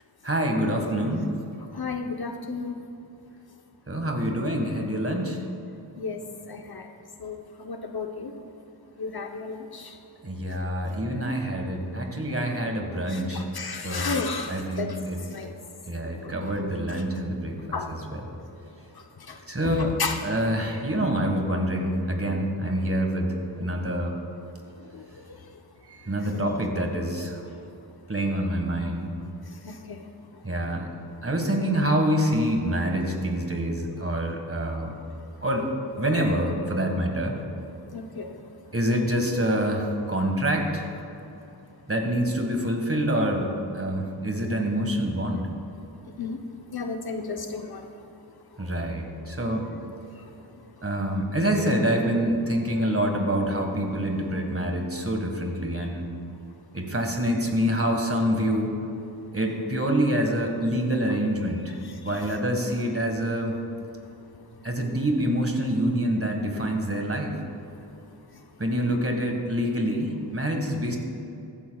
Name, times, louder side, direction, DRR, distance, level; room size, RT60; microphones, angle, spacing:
voice 1, 0.2-1.3 3.9-5.4 10.2-13.5 13.8-15.2 15.9-18.2 19.5-24.2 25.8-27.4 28.1-29.1 30.4-30.9 31.2-34.9 35.4-35.7 36.0-37.4 38.7-40.9 41.9-45.5 48.6-49.7 50.8-56.1 56.7-58.8 59.3-61.7 62.0-63.5 64.6-67.4 68.6-71.0, equal, 30° right, 3 dB, 1.7 m, -26 dB
voice 2, 1.7-2.8 6.0-6.2 6.5-6.9 7.2-7.4 7.6-8.3 9.0-9.9 13.1-14.9 15.3-15.5 16.2-16.3 17.7-17.9 19.3-19.4 19.6-19.7 20.0-20.2 24.9-25.0 26.4-26.5 29.7-30.0 37.9-38.3 46.2-46.4 46.7-47.9, left 4 dB, 55° left, 4 dB, 0.9 m, -32 dB
15.0 x 13.0 x 2.3 m, 2.8 s
cardioid pair, 55°, 46 cm